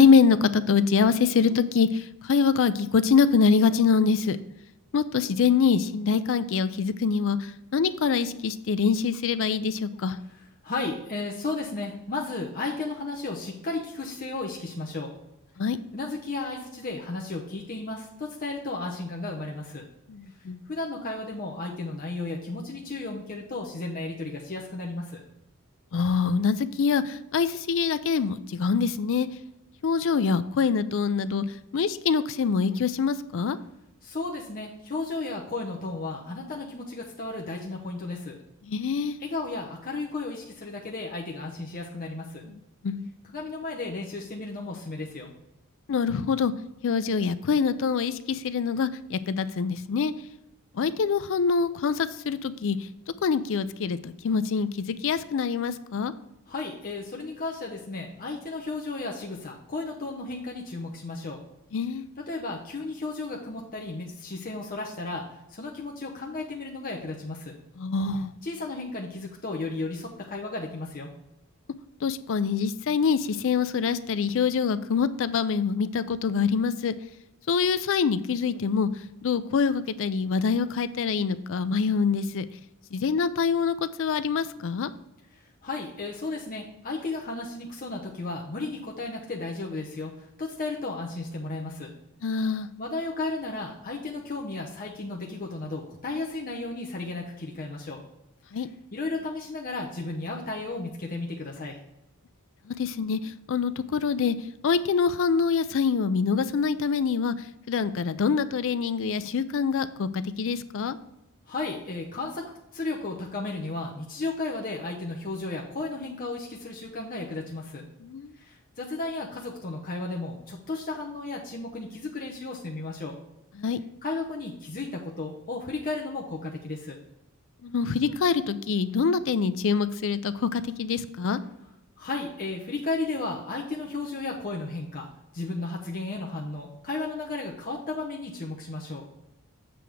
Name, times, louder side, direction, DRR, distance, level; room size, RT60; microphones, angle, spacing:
voice 1, 0.0-4.4 4.9-10.2 15.6-15.8 20.1-20.6 25.9-29.3 29.8-31.4 31.7-33.6 38.7-39.2 42.8-43.1 45.9-46.5 46.8-50.1 50.8-52.8 53.2-56.1 61.7-62.1 67.8-68.3 72.0-76.9 77.5-78.9 79.2-82.4 82.9-84.9 92.2-92.7 98.5-98.7 102.7-103.2 103.5-104.3 104.6-107.3 107.7-111.0 118.0-118.3 123.6-123.8 127.6-131.4, left 5 dB, 65° left, 13 dB, 0.4 m, -25 dB
voice 2, 10.6-15.1 15.9-19.8 20.7-25.2 34.0-38.4 39.2-42.4 43.2-45.3 56.5-61.4 62.2-65.2 65.5-67.6 68.4-71.1 85.3-91.9 92.8-98.0 98.6-101.8 111.5-112.5 112.7-117.8 118.4-123.1 124.0-127.0 132.0-135.1 135.3-139.0, left 3 dB, 40° left, -2 dB, 0.8 m, -34 dB
7.6 x 3.5 x 6.2 m, 0.90 s
head